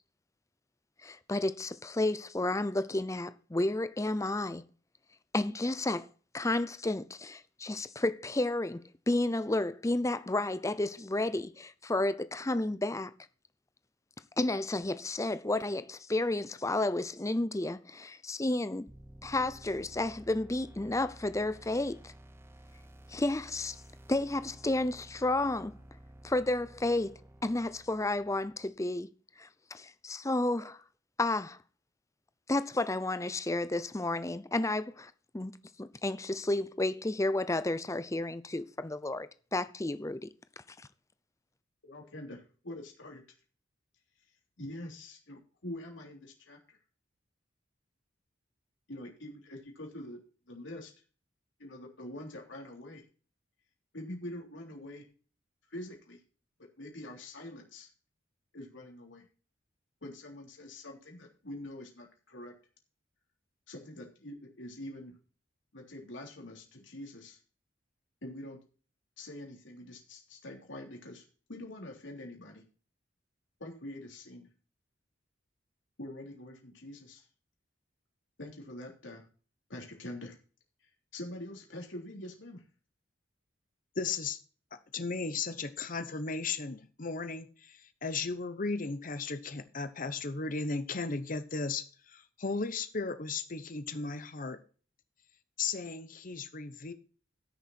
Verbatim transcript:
But it's a place where I'm looking at, where am I? And just that constant, just preparing, being alert, being that bride that is ready for the coming back. And as I have said, what I experienced while I was in India, seeing pastors that have been beaten up for their faith. Yes, they have stand strong for their faith, and that's where I want to be. So, ah, that's what I want to share this morning, and I anxiously wait to hear what others are hearing too from the Lord. Back to you, Rudy. Well, Kenda, what a start. Yes, you know, who am I in this chapter? You know, even as you go through the, the list, you know, the, the ones that ran away. Maybe we don't run away physically, but maybe our silence is running away. When someone says something that we know is not correct, something that is even, let's say, blasphemous to Jesus, and we don't say anything, we just stay quietly because we don't want to offend anybody. Why create a scene? We're running away from Jesus. Thank you for that, uh, Pastor Kenda. Somebody else, Pastor V, yes, ma'am. This is, to me, such a confirmation morning. As you were reading, Pastor Ken, uh, Pastor Rudy, and then Kenda, get this. Holy Spirit was speaking to my heart, saying He's revealed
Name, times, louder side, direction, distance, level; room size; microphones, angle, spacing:
voice 1, 1.0-4.6 5.3-6.1 6.3-13.1 14.4-18.9 19.2-22.0 23.1-23.8 24.1-25.7 26.2-29.1 29.4-30.8 31.2-31.6 32.5-40.3, left 2 dB, 15° left, 0.6 m, -31 dB
sound 1, 18.9-28.7, right 1 dB, 15° right, 0.8 m, -53 dB
voice 2, 41.8-43.2 44.6-46.8 48.9-50.2 50.5-50.9 51.6-53.0 53.9-55.0 55.7-56.2 56.6-57.9 58.5-59.3 60.0-62.5 63.7-65.2 65.7-67.4 68.2-68.6 69.2-71.2 71.5-72.6 73.6-74.5 76.0-77.3 78.4-79.2 79.7-80.4 81.1-82.6, left 1 dB, 75° left, 3.4 m, -45 dB
voice 3, 84.0-84.4 84.7-94.6 95.6-96.9, left 4 dB, 45° left, 0.8 m, -36 dB
14.0 x 6.7 x 4.3 m
head